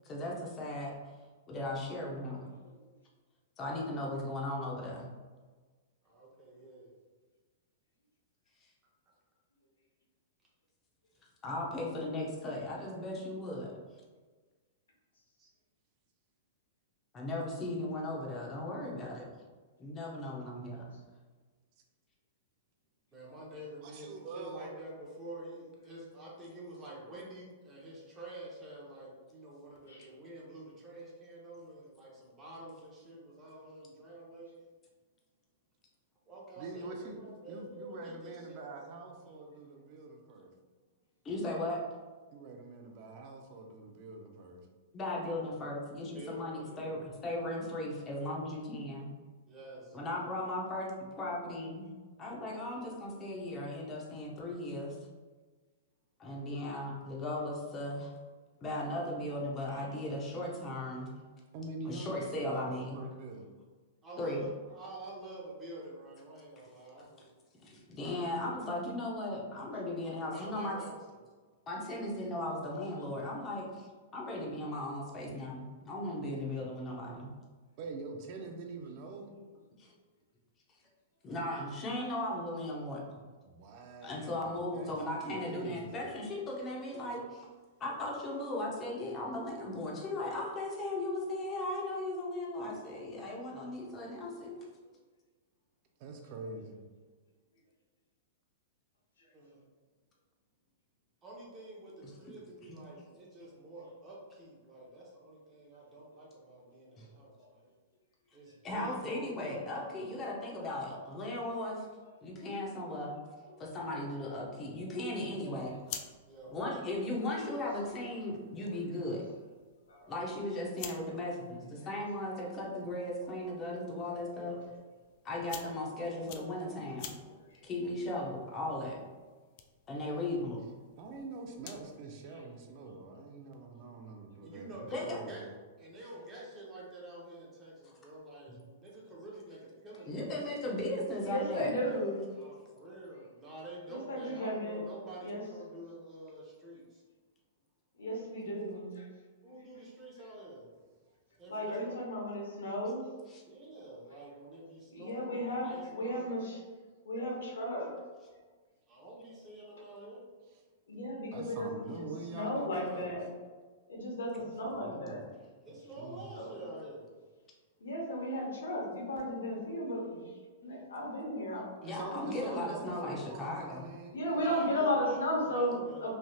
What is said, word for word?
Because that's a side that I share with them. So I need to know what's going on over there. I'll pay for the next cut. I just bet you would. I never see anyone over there. Don't worry about it. You never know when I'm here. Man, my neighbor did shit like that before. He, his, I think it was like windy, and his trash had like, you know, one of the, the wind blew the trash can over, and like some bottles and shit was all on the driveway. Walk out. You, what you, you, you recommend to buy a house or do the building first? You say what? You recommend to buy a house or do the building first? Buy a building first. Get you some money. Stay, stay rent free as long as you can. Yes. When I brought my first property, I was like, oh, I'm just going to stay a year. I ended up staying three years. And then the goal was to buy another building, but I did a short term, a short sale, I mean. Three. I love a building, right? I ain't gonna lie. Then I was like, you know what? I'm ready to be in the house. You know, my, my tenants didn't know I was the landlord. I'm like, I'm ready to be in my own space now. I don't want to be in the building with nobody. Wait, your tenants didn't even know? Nah, she ain't know I was the landlord. Wow. Until I moved. So when I came to do the inspection, she looking at me like, I thought you knew. I said, yeah, I'm the landlord. She like, oh, that time you was there, I know you was the landlord. I said, yeah, I ain't want no need to announce it. That's crazy. Only thing with the crib to be like, it's just more upkeep. Like, that's the only thing I don't like about being in the house. Like, it's house anyway, upkeep. You gotta think about it. Landlords, you paying somewhere for somebody to do the upkeep. You paying it anyway. Yeah. Once if you once you have a team, you be good. Like she was just saying with the Mexicans, the same ones that cut the grass, clean the gutters, do all that stuff. I got them on schedule for the winter time. Keep me shovel, all that, and they reasonable. I ain't no smells can shovel snow. I ain't never known them to do that. You know they got that, and they don't get shit like that out here in Texas. Like, nigga could really make a killing. You can make a business out there. For real. Nah, they don't. They don't know nobody else gonna do the uh, streets. Yes, we do. Who do the streets out here? Like, are you talking about when it snows? Yeah, like when it be snowing. Yeah, we have, we have, mach- we have trucks. I don't be seeing them out here. Yeah, because it doesn't snow like that. It just doesn't snow like that. It snowed last year out here. Yes, and we have trucks. You probably just didn't see them, but I've been here. Yeah, I don't get a lot of snow like Chicago. Yeah, we don't get a lot of snow, so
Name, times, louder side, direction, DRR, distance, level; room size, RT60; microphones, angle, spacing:
voice 1, 0.0-0.9 1.5-2.5 3.6-5.1 11.4-13.7 17.1-19.4 19.8-20.9 41.2-41.8 44.9-49.1 49.9-50.9 51.2-51.9 52.2-55.0 56.2-58.1 58.6-61.1 61.8-63.0 64.2-64.5 67.6-70.8 71.7-77.3 81.2-83.0 84.0-87.5 87.8-94.6 102.0-102.1 102.7-102.8 107.0-107.1 108.6-111.9 112.2-113.2 113.6-115.8 116.5-119.2 120.1-124.6 125.2-127.1 127.6-129.0 129.9-130.6 134.9-135.2 138.5-138.6 140.1-141.7 153.3-153.4 171.8-173.9, left 1 dB, 25° left, -2 dB, 0.7 m, -37 dB
voice 2, 6.0-6.9 15.4-15.5 23.1-34.5 36.3-38.9 39.6-39.7 46.1-47.0 49.4-50.6 64.0-67.3 70.0-71.2 99.3-99.6 101.2-107.7 108.3-110.0 116.3-116.5 124.4-124.7 134.4-141.3 142.3-147.0 149.4-150.7 151.4-152.1 153.5-156.7 158.9-160.2 165.6-167.1 174.4-176.1, right 1 dB, 20° right, -5 dB, 0.8 m, -48 dB
voice 3, 23.8-24.8 36.6-37.2 37.5-40.5 42.3-44.7 61.5-63.5 77.8-79.3 83.4-85.0 85.3-86.1 96.0-96.8 131.0-135.5 161.3-163.1 164.4-165.2 166.0-166.2 171.8-174.7, right 3 dB, 50° right, 3 dB, 0.5 m, -45 dB
sound 1, 115.6-132.0, left 8 dB, 50° left, 0.3 m, -52 dB
voice 4, 141.2-142.3 143.9-144.8 145.2-145.4 148.0-149.1 151.5-153.1 154.9-156.6 157.0-157.9 160.9-163.3 163.9-165.2 166.3-166.6 167.8-170.2 170.6-171.7 172.1-172.3 174.1-176.1, equal, 85° left, -2 dB, 0.9 m, -35 dB
3.2 x 2.7 x 2.3 m, 1.4 s
hypercardioid pair, 130°, 0 cm